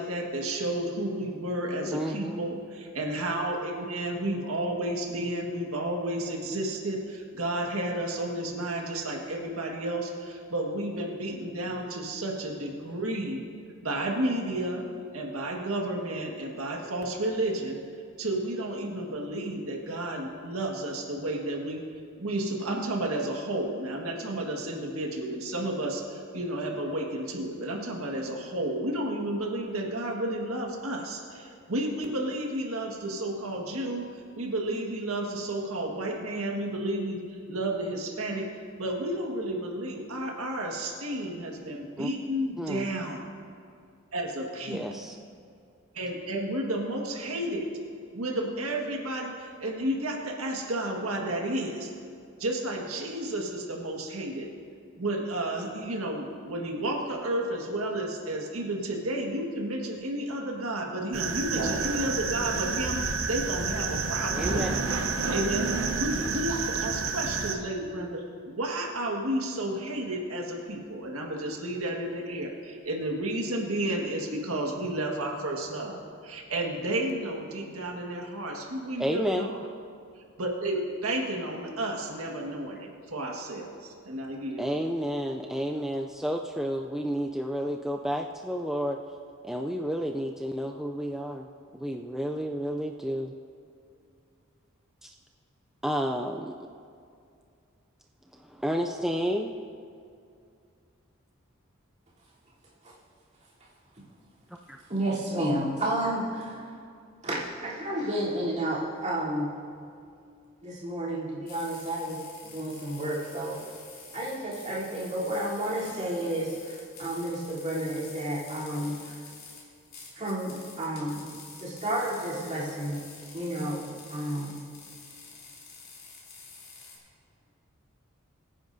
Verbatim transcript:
that that showed who we were as a mm. people and how, amen, we've always been, we've always existed. God had us on his mind just like everybody else, but we've been beaten down to such a degree by media and by government and by false religion till we don't even believe that God loves us the way that we, we I'm talking about as a whole now. I'm not talking about us individually. Some of us, you know, have awakened to it, but I'm talking about as a whole. We don't even believe that God really loves us. We, we believe he loves the so-called Jew. We believe he loves the so-called white man. We believe he loves the Hispanic, but we don't really believe. Our, our esteem has been beaten mm-hmm. down as a people. Yes. And, and we're the most hated. We're the everybody, and you got to ask God why that is. Just like Jesus is the most hated. When, uh, you know, when he walked the earth, as well as, as even today, you can mention any other God but him. You mention any other God but him, they're going to have a problem. Amen. Amen. We, we have to ask questions, Lady Brenda. Why are we so hated as a people? And I'm going to just leave that in the air. And the reason being is because we left our first love. And they know deep down in their hearts who we Amen. Really are. But they're banking on us never knowing it for ourselves. And I give Amen. Amen. So true. We need to really go back to the Lord, and we really need to know who we are. We really, really do. Um, Ernestine? Yes, ma'am. Um, I kind of been in and out um, this morning, to be honest. I was doing some work, so I didn't catch everything. But what I want to say is, um, Minister Brennan, is that um, from um, the start of this lesson, you know, um,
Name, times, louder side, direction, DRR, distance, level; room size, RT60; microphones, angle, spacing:
voice 1, 0.0-13.4 13.8-14.8 15.1-17.8 18.2-21.8 22.2-34.0 34.4-38.4 38.8-43.3 44.1-45.0 45.9-47.7 48.1-51.9 52.4-54.5 55.0-64.6 65.3-65.7 65.9-79.6 80.4-84.7, right 1 dB, 90° right, 0 dB, 1.7 m, -32 dB
voice 2, 1.9-2.4 42.0-42.1 42.6-42.9 44.7-45.2 64.3-64.8 79.0-79.5 84.6-89.0 89.4-91.5 91.8-93.3 95.0-95.1 95.8-96.6 98.5-99.5 104.7-104.8, equal, ahead, 2 dB, 0.3 m, -31 dB
sound 1, 61.1-67.6, right 4 dB, 65° right, 1.0 m, -29 dB
voice 3, 104.9-106.5 107.2-109.5 110.6-113.6 114.1-119.2 120.2-121.3 121.6-123.0 123.3-124.6, right 1 dB, 35° right, -8 dB, 3.3 m, -31 dB
sound 2, 111.5-127.0, left 4 dB, 45° left, 3.2 m, -48 dB
22.5 x 9.9 x 2.7 m, 2.4 s
head